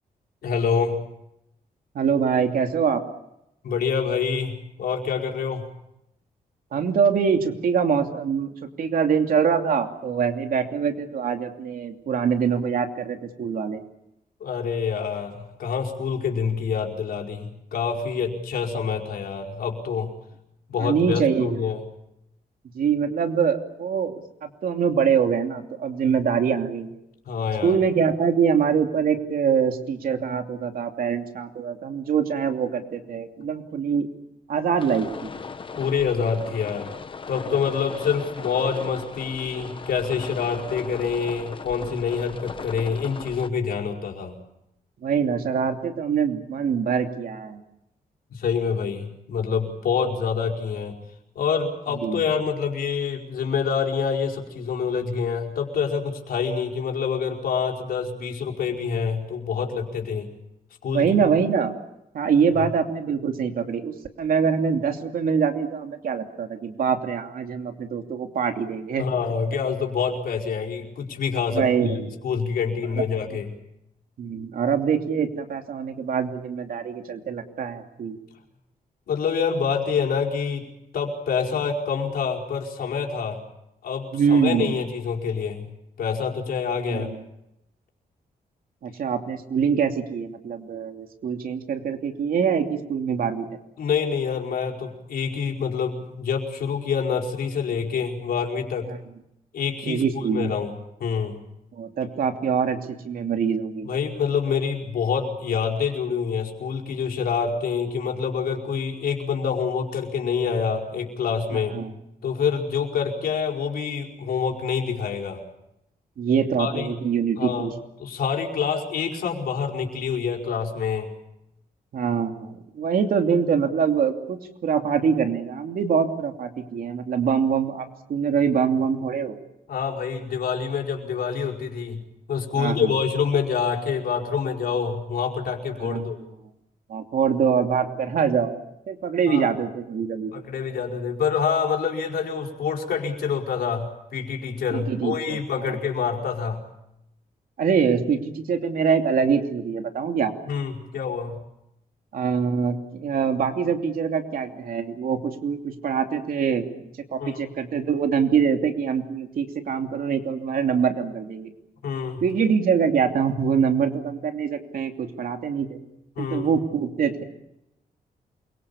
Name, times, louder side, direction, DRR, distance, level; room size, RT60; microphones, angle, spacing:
voice 1, 0.4-1.0 3.6-5.6 14.4-20.1 20.7-21.8 27.2-27.8 35.7-36.9 37.3-44.4 48.3-50.9 51.3-60.3 60.8-61.1 62.5-62.7 69.0-72.0 72.2-73.5 79.1-80.6 80.9-83.4 83.8-85.7 86.0-87.1 93.8-98.9 99.5-100.7 101.0-101.4 103.8-111.7 112.2-115.4 116.6-116.9 117.4-117.7 118.0-121.1 129.7-136.2 139.3-139.5 140.3-146.6 150.5-151.4 157.2-157.5 161.8-162.2 166.1-166.5, left 6 dB, 90° left, 1 dB, 5.1 m, -26 dB
voice 2, 1.9-3.0 6.7-13.8 20.8-21.5 22.7-27.0 27.6-34.1 34.5-35.3 45.0-47.6 52.0-52.2 60.9-61.7 62.1-69.1 71.5-72.1 72.9-73.0 74.2-78.2 84.1-84.8 86.9-87.2 88.8-93.5 99.9-100.5 101.7-103.9 111.7-111.9 116.2-117.7 121.9-129.4 132.6-132.9 135.8-136.1 136.9-138.6 138.9-140.3 144.7-145.4 145.7-145.8 147.6-150.3 152.1-156.7 157.1-161.5 162.2-165.8 166.2-167.2, right 6 dB, 70° right, 4 dB, 2.8 m, -24 dB
Ambiance Rain Inside Car Roof Loop Stereo, 34.8-43.5, left 5 dB, 35° left, 1.0 m, -38 dB
28.5 x 23.5 x 7.1 m, 0.83 s
wide cardioid pair, 135°, 15 cm